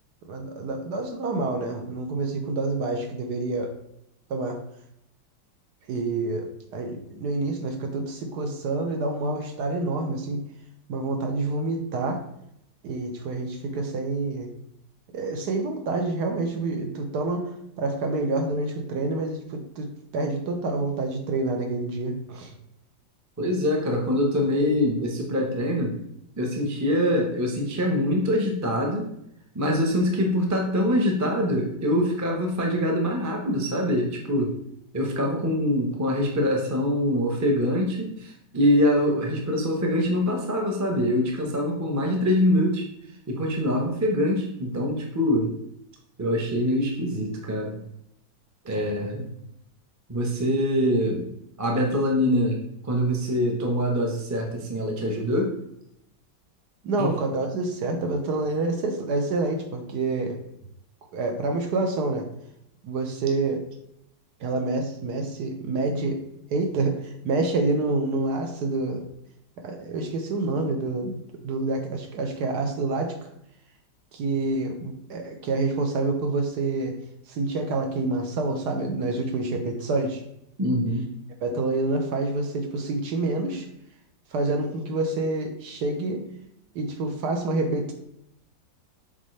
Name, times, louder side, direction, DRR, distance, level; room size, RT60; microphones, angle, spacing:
voice 1, 0.2-3.7 4.3-4.6 5.9-6.5 6.7-10.4 10.9-12.2 12.8-14.5 15.1-17.5 17.8-22.6 48.7-49.1 56.8-60.4 61.1-62.3 62.8-63.6 64.4-66.2 66.5-69.0 69.6-73.1 74.1-77.0 77.3-80.2 81.4-83.7 84.3-86.2 86.7-87.9, right 2 dB, 65° right, 4 dB, 1.3 m, -27 dB
voice 2, 23.4-25.9 26.4-29.1 29.5-34.5 34.9-42.9 43.3-45.5 46.2-47.8 48.6-49.3 50.1-51.3 51.6-55.5 57.0-57.1 80.6-81.1, equal, 20° right, 1 dB, 0.5 m, -24 dB
7.3 x 4.1 x 3.2 m, 0.76 s
omnidirectional pair, 2.0 m